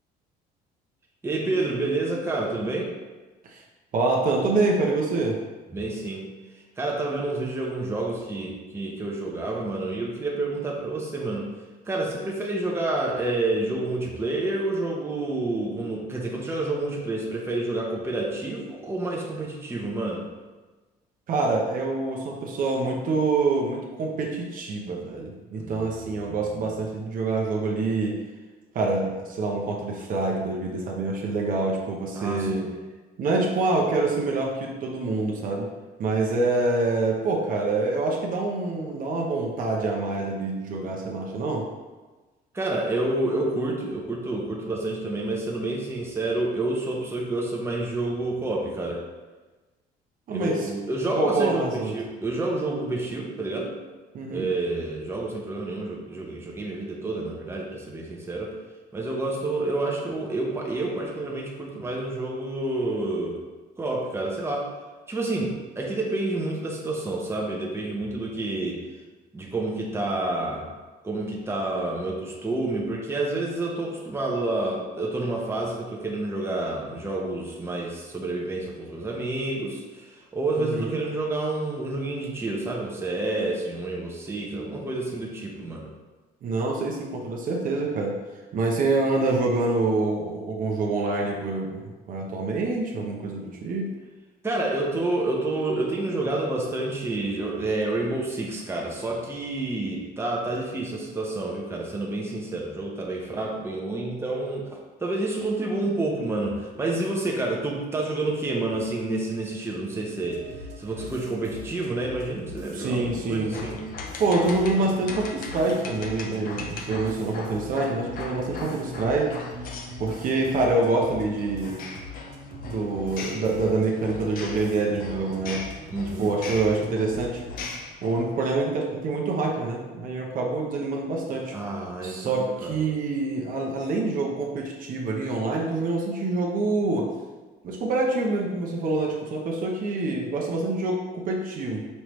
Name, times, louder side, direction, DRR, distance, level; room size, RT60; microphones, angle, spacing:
voice 1, 1.2-2.9 5.7-6.3 6.8-11.5 11.8-20.2 25.6-26.8 32.1-32.7 42.5-49.0 50.3-53.7 54.3-58.6 58.9-63.4 63.8-64.7 65.1-68.8 69.3-70.7 71.0-85.9 94.4-113.8 125.9-126.3 131.5-132.8, right 2 dB, 15° right, -1 dB, 0.8 m, -29 dB
voice 2, 3.9-5.4 21.3-28.2 28.7-32.6 33.2-35.7 36.0-41.6 50.3-50.7 51.2-51.9 54.1-54.5 80.6-81.0 86.4-88.1 88.5-91.8 92.1-93.9 112.7-113.6 114.2-119.4 120.0-121.8 122.6-125.6 126.2-127.4 128.0-131.5 132.0-137.1 137.6-141.8, right 3 dB, 55° right, -1 dB, 0.8 m, -26 dB
sound 1, 110.2-127.8, left 1 dB, 90° right, 0.8 m, -41 dB
sound 2, 113.5-128.5, left 4 dB, 55° left, 0.6 m, -40 dB
5.3 x 3.2 x 3.1 m, 1.2 s
cardioid pair, 110°, 17 cm